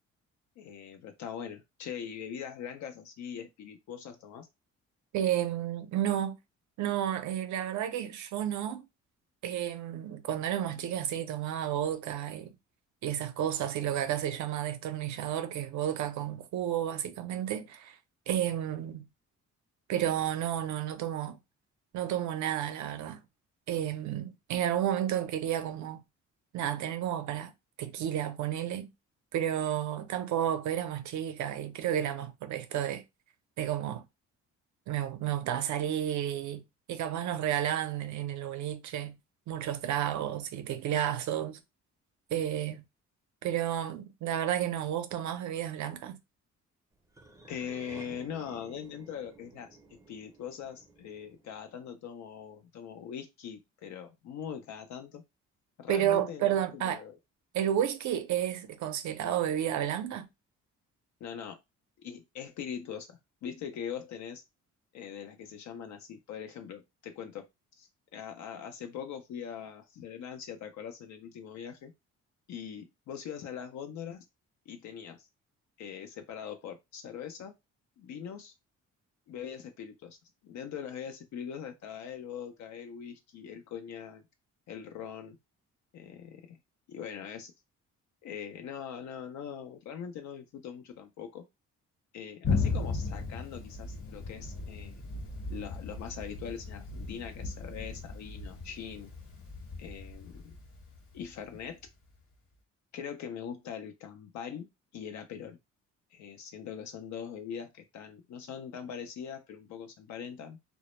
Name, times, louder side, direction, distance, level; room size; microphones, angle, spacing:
voice 1, 0.6-4.5 47.5-49.7 50.1-55.2 55.8-57.2 61.2-61.6 62.0-64.4 64.9-67.5 67.8-71.9 72.5-74.2 74.7-75.3 75.8-77.5 78.0-78.5 79.3-80.2 80.4-84.2 84.7-85.4 85.9-86.6 86.9-87.5 88.2-91.4 92.1-95.0 95.5-99.1 99.8-100.5 101.1-101.8 102.9-105.6 106.1-110.6, left 8 dB, 70° left, 0.5 m, -42 dB
voice 2, 5.1-6.4 6.8-8.9 9.4-12.5 13.0-18.0 18.3-19.0 19.9-21.4 21.9-23.2 23.7-26.0 26.5-27.5 27.8-28.9 29.3-33.0 33.6-34.0 34.9-36.6 36.9-39.2 39.5-41.6 42.3-42.8 43.4-46.2 55.9-57.0 57.5-60.3, right 10 dB, 70° right, 0.5 m, -31 dB
sound 1, 47.1-51.7, right 2 dB, 10° right, 0.5 m, -53 dB
Thunder, 92.4-101.9, left 4 dB, 50° left, 1.0 m, -36 dB
2.0 x 2.0 x 3.0 m
cardioid pair, 90°, 30 cm